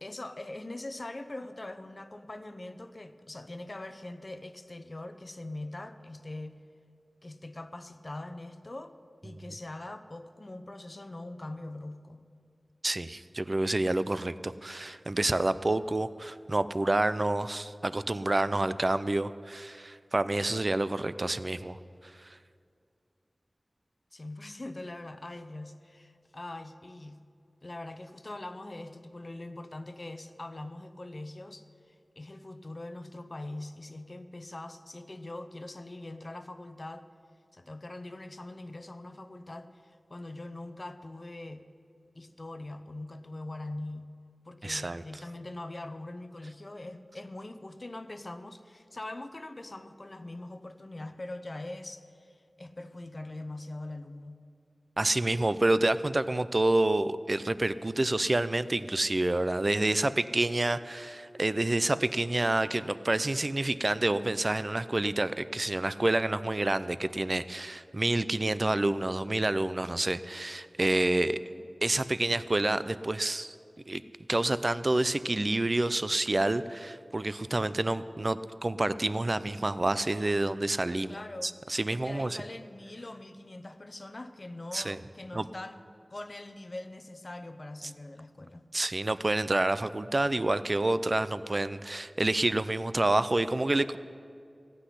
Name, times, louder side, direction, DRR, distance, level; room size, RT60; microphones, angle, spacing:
voice 1, 0.0-6.6 7.2-8.9 9.2-12.3 24.1-27.3 27.6-37.1 37.5-41.6 42.1-44.1 44.4-54.4 71.3-71.6 81.1-81.5 81.9-88.6, left 2 dB, 50° left, 9 dB, 0.7 m, -42 dB
voice 2, 12.8-21.8 22.2-22.4 44.6-45.0 55.0-71.4 71.8-73.5 73.9-74.0 74.3-81.2 81.4-82.4 84.7-85.0 85.3-85.5 88.7-94.0, right 2 dB, 45° right, 14 dB, 0.4 m, -28 dB
15.0 x 6.0 x 9.9 m, 2.3 s
wide cardioid pair, 40°, 0 cm